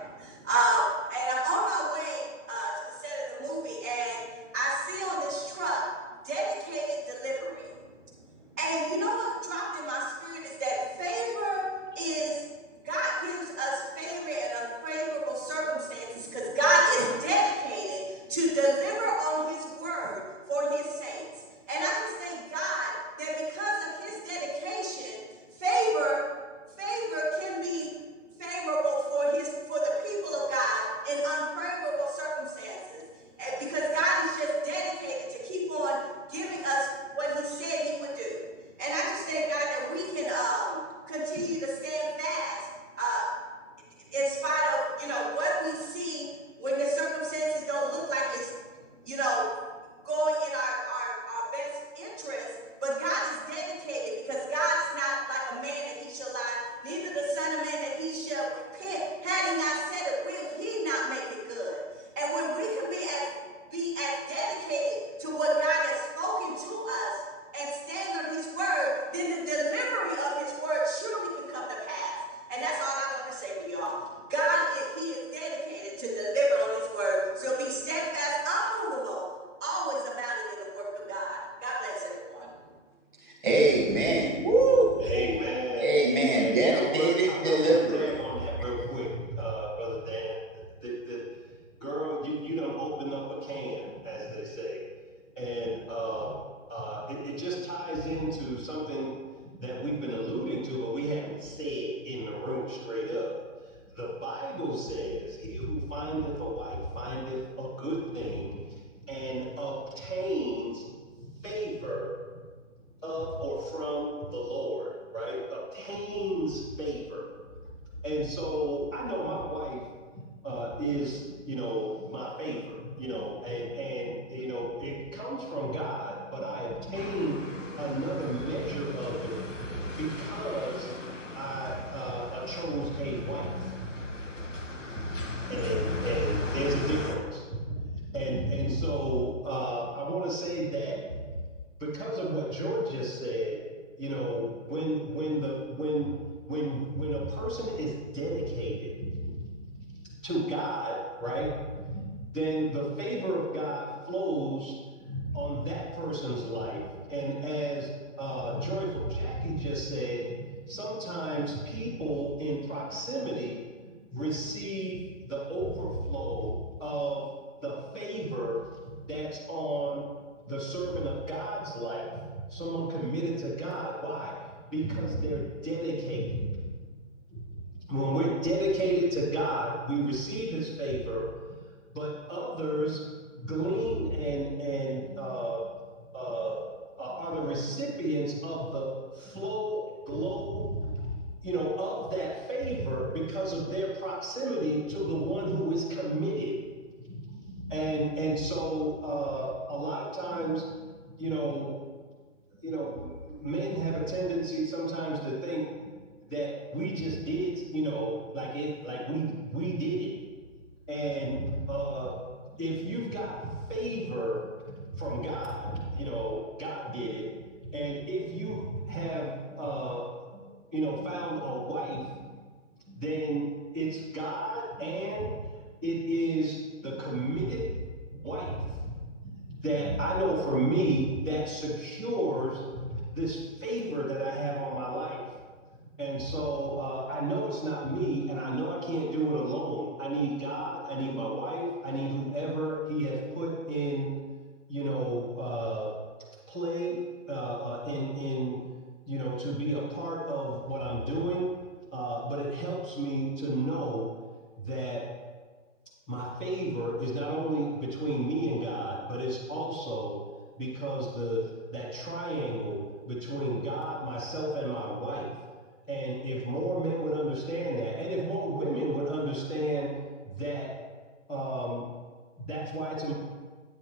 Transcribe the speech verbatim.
Um, and I'm on my way uh, to the set of the movie, and I see on this truck, dedicated delivery. And you know what dropped in my spirit is that favor is, God gives us favor in unfavorable circumstances because God is dedicated to deliver on his word for his saints. And I just thank God that because of his dedication, favor, favor can be favorable for his for the people of God in unfavorable circumstances. And because God is just dedicated to keep on giving us what he said he would do. And I just thank God that we can um, continue to stand fast uh, in spite of, you know, what we see when the circumstances don't look like it's, you know, going in our, our, our best interest. But God is dedicated because God is not like a man that he shall lie, neither the son of man that he shall repent. Had he not said it, will he not make it good? And when we can be as, be as dedicated to what God has spoken to us and stand on his word, then the delivery of his word surely can come to pass. And that's all I want to say to y'all. God, if he is dedicated to deliver on his word, so be steadfast, unmovable, always abounding in the work of God. God bless everyone. Amen. Woo. Amen. Amen. Dedicated delivery. On that real quick, uh, Brother Dan. The, the, girl, you, you done opened up a can, as they say. And uh, uh, it, it just ties into something that we've been alluding to, but we haven't said in the room straight up. The Bible says, he who findeth a wife findeth a good thing and obtains favor of or from the Lord, right? Obtains favor. And so I know my wife uh, is, you know, my favor, you know, and, and, you know, it comes from God, but I obtain another measure of it because I uh, chose a wife. And, and there's a difference. And, and so uh, I want to say that because of what George just said, you know, when when the when when when a person is dedicated to God, right, then the favor of God flows on that person's life. And as uh, Joyful Jackie just said, sometimes people in proximity receive the overflow of the favor that's on the servant of God's life, someone committed to God. Why? Because they're dedicated. When we're dedicated to God, we receive his favor, but others glean and, and uh, uh, are the recipients of the flow, glow, you know, of that favor because of their proximity to the one who is committed. And and so uh, a lot of times, you know, you know, men have a tendency sometimes to think that we just did, you know, like it, like we we did it. And uh, if you've got favor from God, you know, God did it. And if you have uh, you know, found a wife, then it's God and it is the committed wife that I know for me that secures this favor that I have on my life. And so uh, I know it's not me, and I know I can't do it alone. I need God, I need my wife, I need whoever he has put in, you know, uh, play uh, uh, in, in you know, to be a part of what I'm doing, uh, but it helps me to know that my favor is not only between me and God, but it's also because the that triangle between God, myself, and my wife. And if more men would understand that, and if more women would understand that, um, that's why it's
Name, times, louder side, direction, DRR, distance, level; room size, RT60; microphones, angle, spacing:
voice 1, 0.0-4.3 4.5-5.8 6.2-7.7 8.6-11.6 11.9-12.4 12.8-20.2 20.5-21.2 21.7-22.9 23.2-25.2 25.6-26.2 26.8-27.9 28.4-33.0 33.4-36.0 36.3-36.9 37.1-38.4 38.8-40.8 41.0-42.6 42.9-43.2 44.1-46.3 46.6-48.5 49.1-49.4 50.0-51.7 51.9-52.5 52.8-63.3 63.7-67.2 67.5-72.2 72.5-73.9 74.3-79.2 79.6-82.5, right 1 dB, 15° right, -11 dB, 1.3 m, -30 dB
voice 2, 83.2-85.0 85.8-88.1, right 2 dB, 40° right, -2 dB, 2.1 m, -24 dB
voice 3, 85.0-90.4 90.8-91.2 91.8-94.8 95.3-96.4 96.7-99.1 99.6-103.3 103.6-110.9 111.3-112.3 112.8-117.2 117.6-117.7 118.0-119.8 120.1-130.9 131.3-134.1 134.4-134.5 134.9-141.4 141.8-143.6 144.0-146.1 146.5-154.7 155.0-157.9 158.2-163.6 164.1-167.3 167.6-170.0 170.4-172.2 172.5-174.4 174.7-177.0 177.3-177.5 177.9-181.6 181.9-183.0 183.4-185.6 186.1-186.6 187.0-189.8 190.0-191.2 191.4-196.5 197.0-200.6 201.0-201.7 202.6-205.9 206.3-210.1 210.9-212.1 212.5-217.3 217.6-220.1 220.3-220.4 220.7-222.3 222.9-223.4 223.7-227.8 228.1-228.8 229.2-235.3 236.0-244.1 244.7-245.9 246.5-247.0 247.3-248.6 249.1-251.5 251.9-254.1 254.6-255.0 256.1-260.2 260.6-261.4 261.7-265.3 265.9-269.9 270.2-270.7 271.3-271.9 272.4-273.2, right 1 dB, 5° left, -13 dB, 1.1 m, -32 dB
sound 1, 126.9-137.2, left 2 dB, 70° left, 1.5 m, -38 dB
9.3 x 8.9 x 3.2 m, 1.4 s
figure-of-eight pair, 165°, 38 cm